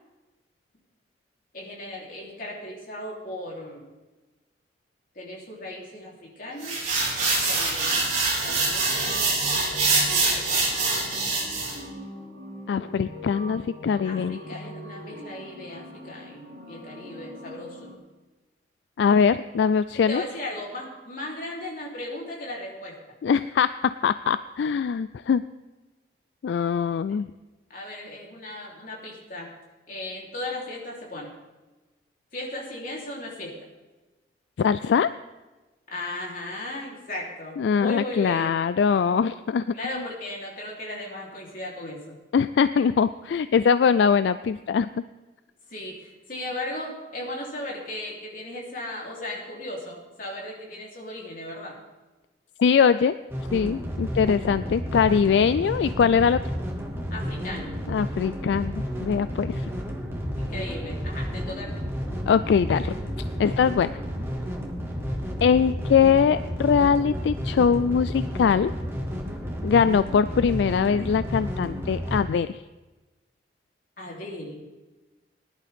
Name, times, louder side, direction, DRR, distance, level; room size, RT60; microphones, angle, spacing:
voice 1, 1.5-3.9 5.1-6.8 7.3-8.1 8.4-9.3 10.1-10.8 14.0-17.9 19.9-23.0 27.7-29.5 29.9-31.3 32.3-33.5 35.9-38.5 39.7-42.1 45.7-51.8 57.1-57.8 60.4-61.7 74.0-74.6, left 1 dB, 50° left, -3 dB, 3.4 m, -36 dB
sound 1, 6.6-11.8, right 3 dB, 40° right, 4.1 m, -24 dB
sound 2, 8.4-17.9, equal, 65° right, 2.8 m, -42 dB
voice 2, 12.7-14.4 19.0-20.2 23.2-25.4 26.4-27.3 34.6-35.1 37.6-39.6 42.3-44.9 52.6-53.1 53.5-56.4 57.9-59.7 62.3-62.9 63.4-63.9 65.4-68.7 69.6-72.6, left 6 dB, 80° left, 13 dB, 0.3 m, -22 dB
sound 3, 53.3-72.2, equal, 15° right, 1.7 m, -31 dB
19.0 x 11.0 x 3.6 m, 1.2 s
head